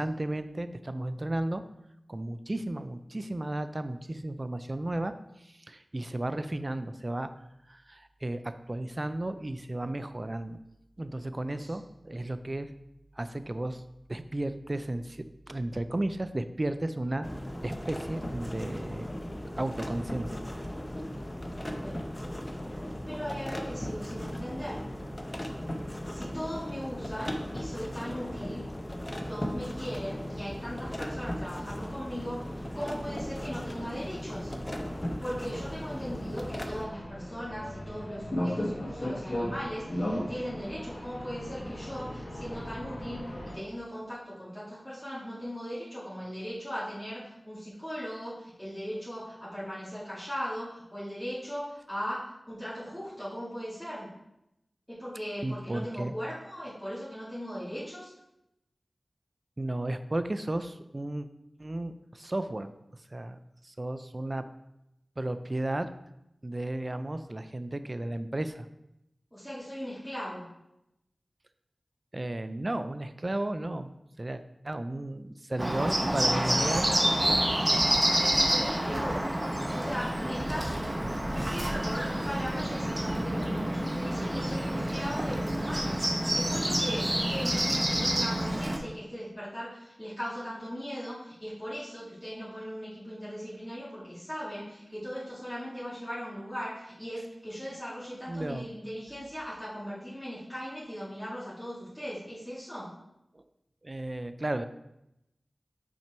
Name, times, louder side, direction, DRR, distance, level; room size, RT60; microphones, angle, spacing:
voice 1, 0.0-1.6 2.1-5.1 5.4-7.3 7.7-10.6 11.0-12.7 13.2-13.8 14.1-17.3 17.6-19.0 19.6-20.4 55.4-56.1 59.6-61.3 61.6-62.7 63.1-63.4 63.6-64.4 65.2-65.9 66.4-68.7 72.1-77.6 98.3-98.7 103.3-103.4 103.8-104.7, right 1 dB, 35° right, 10 dB, 0.4 m, -34 dB
sound 1, 17.2-36.9, equal, 25° left, 0.7 m, -37 dB
voice 2, 21.7-22.0 23.1-24.9 26.1-28.6 29.1-34.5 35.2-54.1 54.9-58.1 69.3-70.5 78.4-79.3 79.7-80.7 81.3-102.9, equal, ahead, -12 dB, 2.6 m, -38 dB
sound 2, 32.5-43.6, left 1 dB, 50° left, 1.1 m, -37 dB
Bird, 75.6-88.8, right 1 dB, 20° right, 0.8 m, -28 dB
5.9 x 4.4 x 4.5 m, 0.86 s
wide cardioid pair, 60°, 0 cm